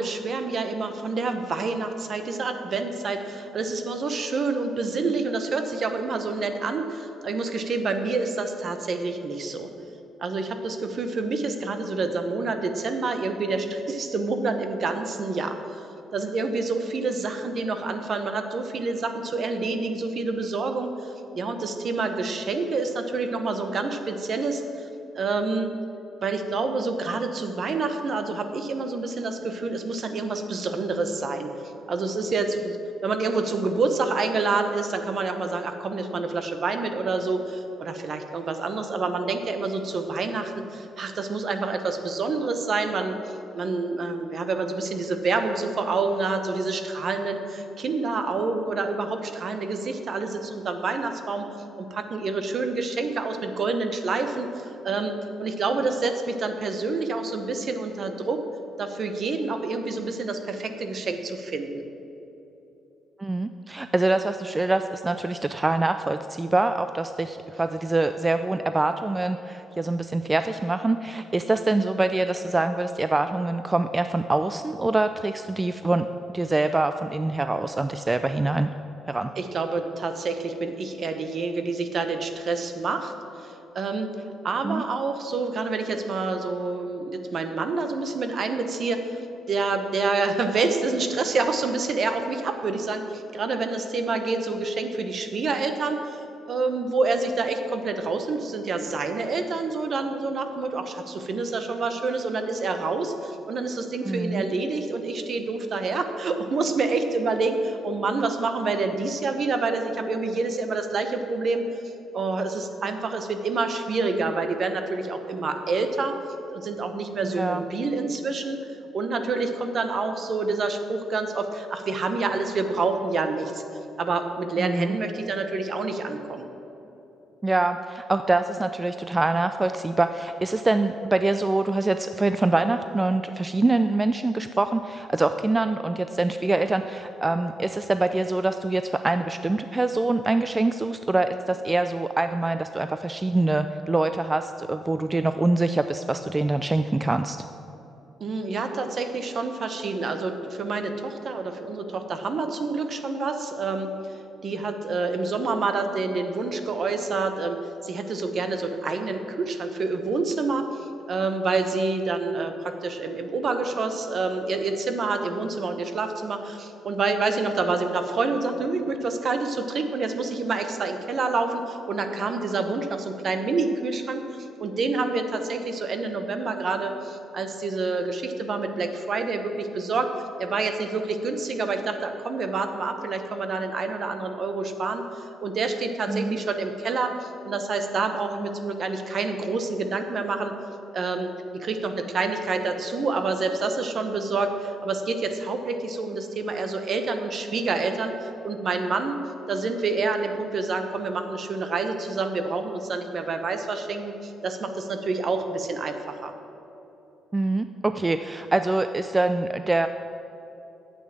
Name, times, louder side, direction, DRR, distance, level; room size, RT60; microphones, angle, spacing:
voice 1, 0.0-9.7 10.2-15.9 16.1-24.9 25.1-25.7 26.2-31.5 31.9-32.8 33.0-51.5 51.8-58.4 58.8-61.8 79.4-83.1 83.4-84.1 84.4-89.2 89.5-111.6 112.1-116.1 116.5-118.6 118.9-123.6 124.0-126.5 148.2-153.9 154.4-180.1 180.4-190.5 190.9-199.2 199.5-206.3, right 3 dB, 50° right, 7 dB, 1.1 m, -28 dB
voice 2, 63.2-78.7 79.1-79.3 84.6-84.8 104.0-104.4 117.2-117.6 124.6-125.0 127.4-147.4 186.1-186.4 207.3-209.9, right 2 dB, 20° right, 9 dB, 0.4 m, -25 dB
9.5 x 8.3 x 7.5 m, 3.0 s
cardioid pair, 90°, 0 cm